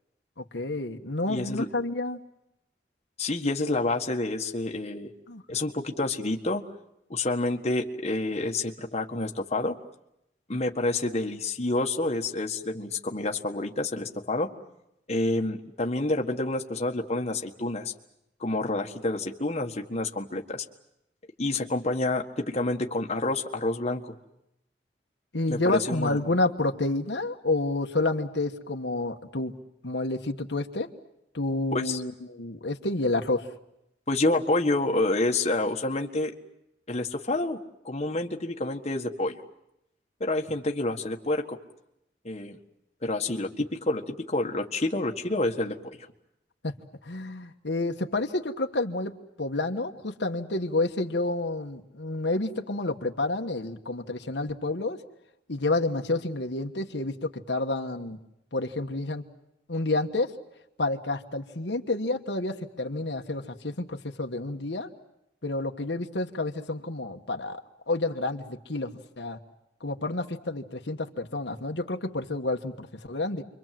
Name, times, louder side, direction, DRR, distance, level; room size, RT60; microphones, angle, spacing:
voice 1, 0.4-2.2 5.3-5.4 25.3-29.5 29.8-30.9 31.3-33.4 46.6-46.7 47.0-49.1 49.4-55.0 55.5-58.2 58.5-59.2 59.7-60.3 60.8-64.9 65.4-67.6 67.9-69.4 69.8-73.4, left 2 dB, 75° left, 4 dB, 1.5 m, -29 dB
voice 2, 1.3-1.7 3.2-5.1 5.5-6.6 7.1-9.8 10.5-14.5 15.1-17.9 18.4-20.6 21.4-24.1 25.5-26.2 31.7-32.0 34.1-36.3 36.9-37.6 37.8-39.3 40.2-41.6 42.2-42.6 43.0-45.8, left 2 dB, 35° left, 2 dB, 1.6 m, -28 dB
30.0 x 24.0 x 7.7 m, 0.84 s
head